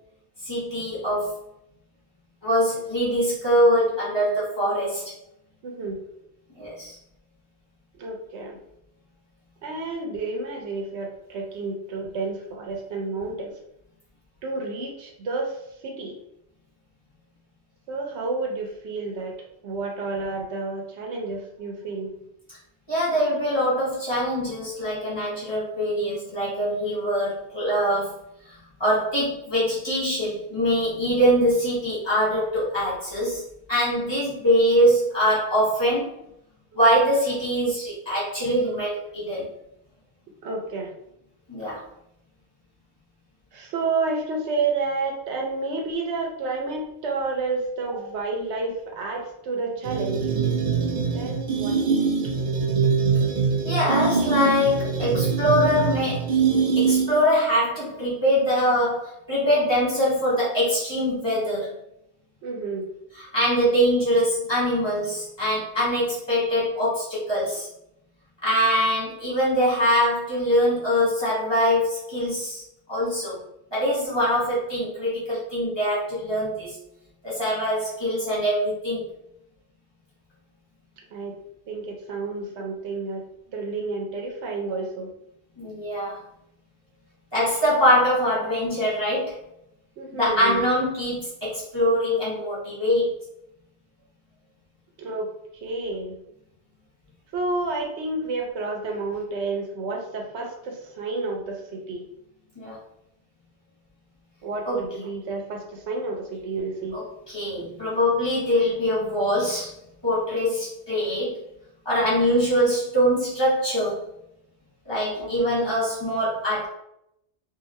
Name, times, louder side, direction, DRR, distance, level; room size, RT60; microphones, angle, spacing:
voice 1, 0.4-1.3 2.4-5.1 6.5-6.9 22.9-28.2 28.5-33.4 33.7-36.1 36.7-39.5 41.5-41.8 53.6-56.3 56.8-61.8 63.2-67.7 68.4-72.6 72.9-73.4 73.7-76.8 77.2-79.1 85.6-86.2 87.3-89.4 90.1-93.1 102.5-102.7 104.6-104.8 106.9-109.7 110.0-111.3 111.8-114.0 114.8-116.7, equal, 25° left, -8 dB, 1.4 m, -23 dB
voice 2, 5.6-6.0 8.0-8.6 9.6-13.5 14.4-15.6 15.8-16.2 17.9-19.4 19.6-22.2 40.4-40.9 43.5-50.3 51.1-51.8 62.4-62.9 81.1-81.4 81.7-85.1 90.0-90.6 95.0-96.2 97.3-102.1 104.4-107.0 115.1-115.3, right 3 dB, 90° right, 1 dB, 1.0 m, -30 dB
sound 1, 49.8-57.3, right 5 dB, 60° right, 0.6 m, -23 dB
2.8 x 2.6 x 3.1 m, 0.79 s
omnidirectional pair, 1.1 m